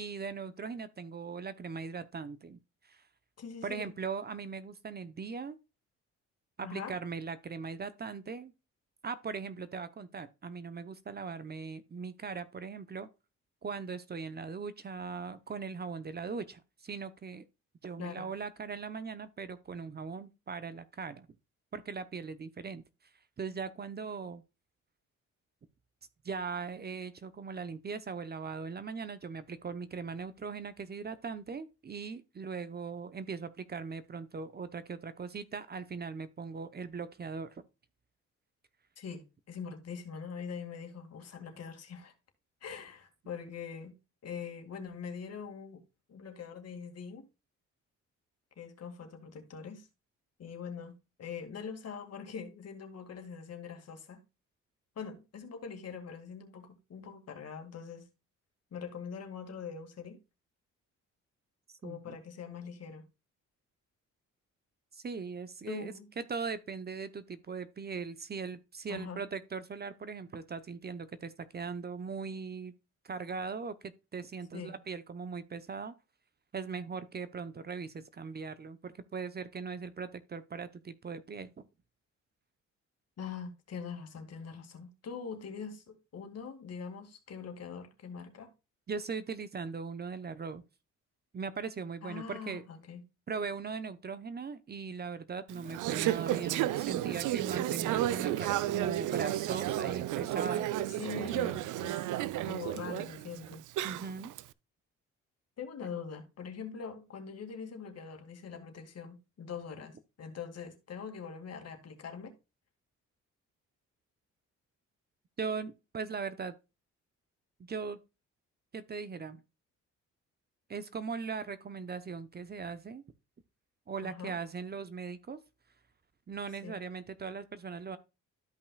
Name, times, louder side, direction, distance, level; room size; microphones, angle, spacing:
voice 1, 0.0-2.6 2.8-3.0 3.6-5.6 6.6-8.5 9.0-13.1 13.6-17.4 17.8-21.3 21.7-22.8 23.4-24.4 26.2-37.6 61.8-62.2 64.9-72.7 73.0-75.9 76.5-81.6 88.9-90.6 91.3-92.6 93.3-100.7 103.8-104.3 115.4-116.6 117.7-118.0 118.7-119.4 120.7-123.0 123.9-125.4 126.3-128.0, right 5 dB, 35° right, 0.8 m, -39 dB
voice 2, 3.4-3.9 6.6-7.0 18.0-18.3 39.0-42.1 42.6-43.9 44.2-45.8 46.1-47.3 48.6-49.9 50.4-54.2 55.0-58.1 58.7-60.2 61.8-63.0 65.7-66.1 68.9-69.2 74.5-74.8 83.2-88.5 92.0-93.0 101.0-102.0 102.4-103.6 105.6-112.3 124.0-124.3 126.6-126.8, left 6 dB, 55° left, 2.1 m, -43 dB
Conversation / Chatter, 95.5-104.4, right 13 dB, 85° right, 0.5 m, -32 dB
13.0 x 5.4 x 2.3 m
cardioid pair, 90°, 30 cm